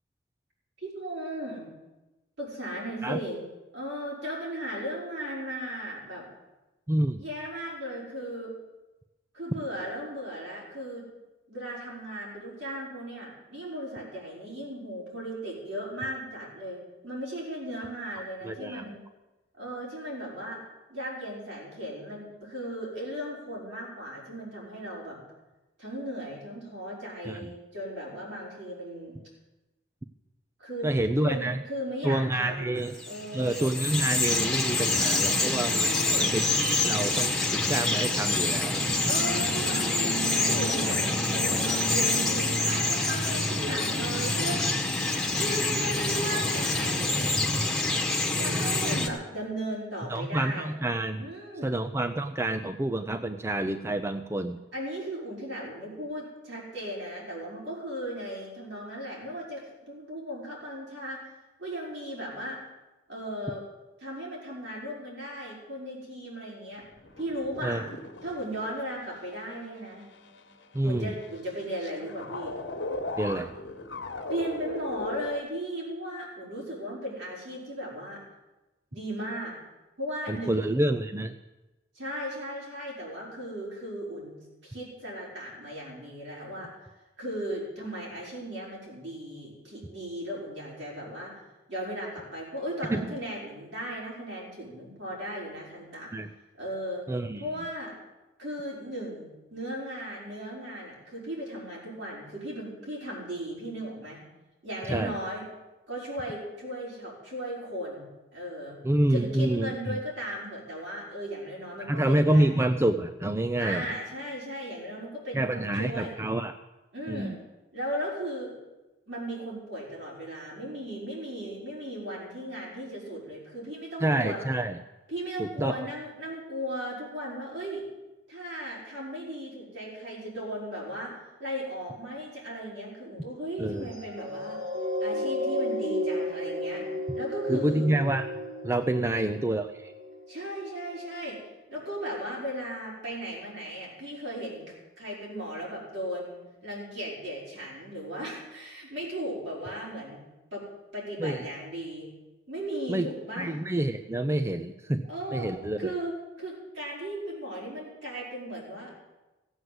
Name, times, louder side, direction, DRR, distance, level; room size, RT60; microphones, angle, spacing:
voice 1, 0.8-1.7 2.4-3.4 3.7-6.3 7.2-8.5 9.3-11.0 11.5-19.0 19.6-20.6 20.9-25.2 25.8-29.2 30.6-30.9 31.2-33.7 35.8-36.3 39.0-44.6 45.4-47.3 48.4-50.7 51.1-51.8 54.7-62.6 63.1-63.6 64.0-66.8 67.2-67.8 68.2-70.1 70.8-72.6 74.3-78.2 78.9-79.6 80.0-80.7 81.9-84.4 84.6-86.7 87.2-91.3 91.7-96.1 96.6-97.0 97.4-97.9 98.4-104.2 104.6-105.4 105.9-108.8 109.1-112.6 113.6-116.1 116.9-117.4 117.7-118.5 119.1-124.4 125.1-127.9 128.3-134.6 135.0-136.8 137.1-137.9 139.0-139.4 140.3-141.4 141.7-144.7 145.0-150.2 150.5-150.7 150.9-152.1 152.5-153.6 155.1-155.5 155.8-158.9, equal, 70° right, -4 dB, 5.9 m, -36 dB
voice 2, 6.9-7.2 18.4-18.9 27.3-27.5 30.8-31.6 32.0-32.9 33.3-36.4 36.7-38.9 50.1-51.3 51.6-54.6 67.6-67.8 70.7-71.1 73.2-73.5 80.3-81.4 92.9-93.1 96.1-96.3 97.1-97.4 104.9-105.1 108.8-110.0 111.8-113.9 115.3-116.6 117.1-117.3 124.0-124.8 125.4-125.8 133.6-133.9 137.5-138.3 138.6-139.9 151.2-151.4 152.9-153.1 153.4-155.9, right 1 dB, 15° right, 9 dB, 0.4 m, -28 dB
Bird vocalization bird call bird song, 32.9-49.1, left 2 dB, ahead, 1.2 m, -26 dB
sound 1, 67.0-75.4, left 2 dB, 70° left, 1.4 m, -38 dB
sound 2, 133.8-140.5 141.1-141.2, equal, 90° right, 5.2 m, -33 dB
16.5 x 7.9 x 7.9 m, 1.1 s
head